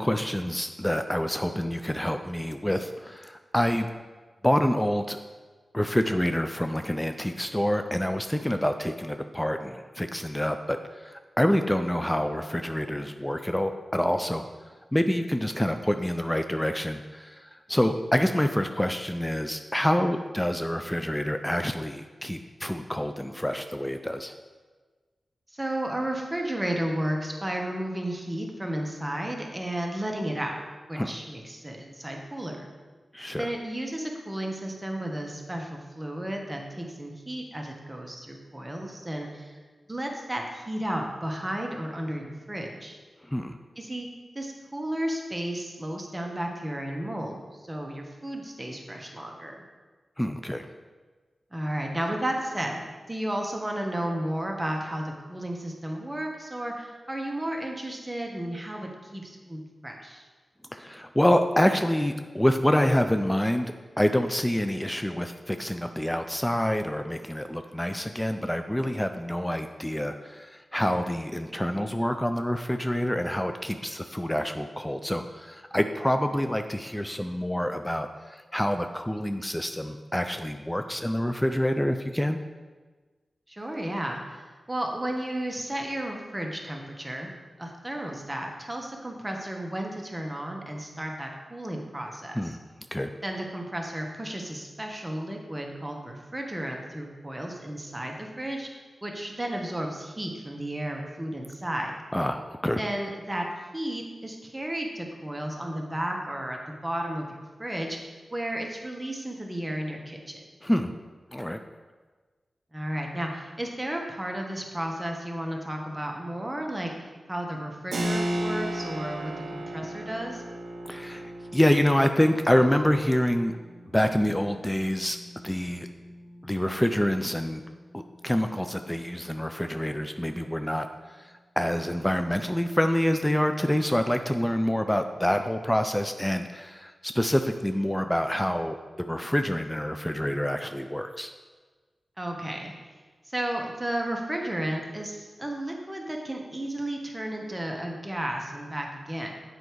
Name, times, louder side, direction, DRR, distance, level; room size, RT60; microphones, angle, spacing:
voice 1, 0.0-3.9 4.4-5.2 5.7-14.4 14.9-24.4 31.0-31.1 33.1-33.5 43.3-43.6 50.2-50.7 60.7-82.4 92.3-92.6 92.9-93.1 102.1-102.8 110.6-111.0 111.3-111.6 120.9-123.6 123.9-125.2 125.4-125.9 126.4-127.6 127.9-130.9 131.2-131.3 131.6-141.3, equal, 10° left, 7 dB, 0.4 m, -27 dB
voice 2, 25.5-30.6 30.9-32.7 33.4-39.6 39.9-43.0 43.8-44.1 44.3-47.4 47.6-49.6 51.5-60.2 83.5-87.3 87.6-92.5 93.2-98.7 99.0-101.9 102.8-103.5 103.7-110.4 112.7-116.9 117.3-120.4 142.2-142.7 143.3-149.3, right 1 dB, 20° right, 1 dB, 1.3 m, -33 dB
Keyboard (musical), 117.9-128.3, right 1 dB, 70° right, 0.8 m, -36 dB
7.7 x 4.6 x 4.6 m, 1.4 s
cardioid pair, 55°, 0 cm